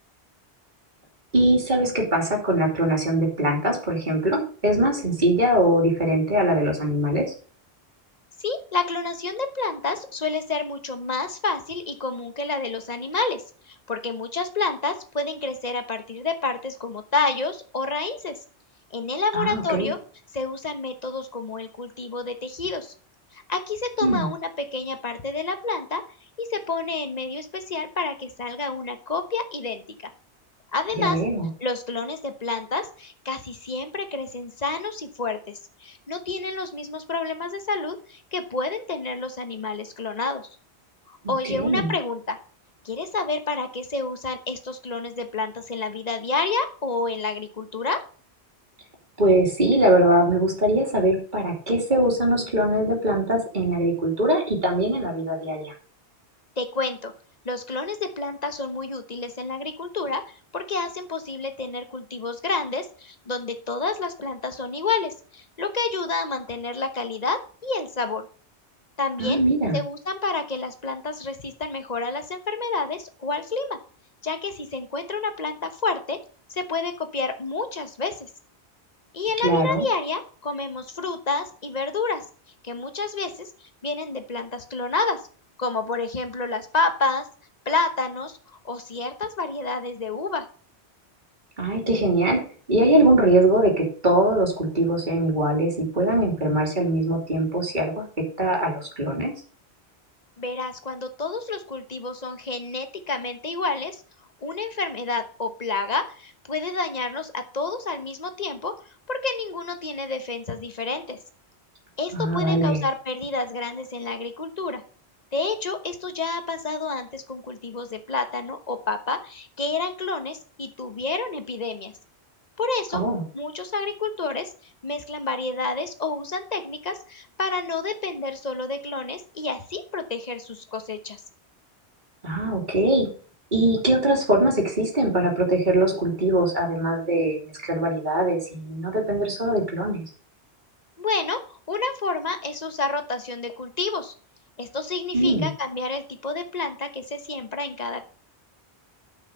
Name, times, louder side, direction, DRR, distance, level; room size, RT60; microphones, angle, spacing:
voice 1, 1.3-7.3 19.3-19.9 24.0-24.3 31.0-31.5 41.4-41.9 49.2-55.7 69.2-69.8 79.4-79.9 91.6-92.4 92.7-98.0 98.4-99.3 112.1-112.8 122.9-123.2 132.2-133.1 133.5-137.4 137.6-140.0 145.1-145.5, right 1 dB, 45° right, 0 dB, 2.9 m, -22 dB
voice 2, 8.4-18.4 18.9-20.0 20.3-22.9 23.3-26.0 26.4-30.1 30.7-31.2 31.6-40.5 41.1-42.4 42.8-48.0 56.6-57.1 57.4-68.3 69.0-69.4 69.7-73.8 74.2-76.2 76.5-78.3 79.1-82.2 82.6-85.2 85.6-87.3 87.7-88.4 88.6-90.4 100.4-104.0 104.4-108.7 109.1-111.2 112.0-114.8 115.3-121.9 122.6-123.0 123.3-124.5 124.8-131.2 141.0-144.1 144.6-148.0, left 3 dB, 40° left, 8 dB, 1.2 m, -29 dB
9.1 x 5.6 x 6.5 m, 0.42 s
omnidirectional pair, 1.1 m